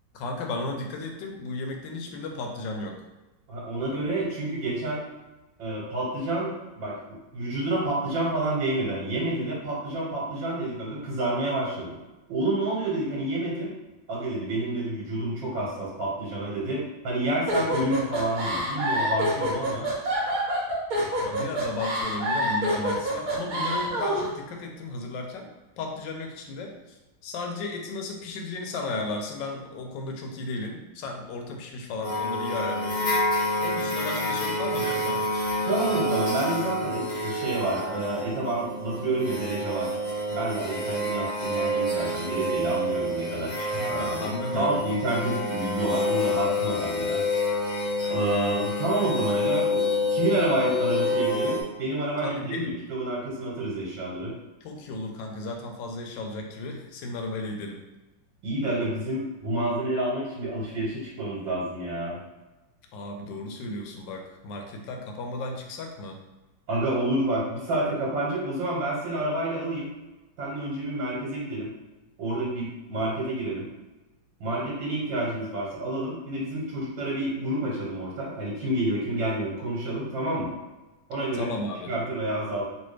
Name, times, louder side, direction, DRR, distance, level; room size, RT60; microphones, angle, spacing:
voice 1, 0.1-3.0 21.2-27.0 27.2-33.2 33.6-35.2 43.7-44.9 52.2-52.7 54.6-57.8 62.9-66.2 81.3-81.9, left 2 dB, 80° left, 2 dB, 1.3 m, -34 dB
voice 2, 3.5-5.0 5.6-12.0 12.3-13.7 14.1-19.9 35.7-39.9 40.3-47.2 48.1-54.3 58.4-62.2 66.7-69.9 70.4-71.7 72.2-73.7 74.4-80.5 81.1-81.5 81.9-82.6, right 1 dB, 80° right, -5 dB, 1.6 m, -29 dB
sound 1, 17.5-24.3, equal, 60° right, 1.3 m, -27 dB
sound 2, 32.0-51.6, left 1 dB, 40° left, 0.8 m, -28 dB
3.1 x 2.8 x 3.2 m, 1.1 s
omnidirectional pair, 2.0 m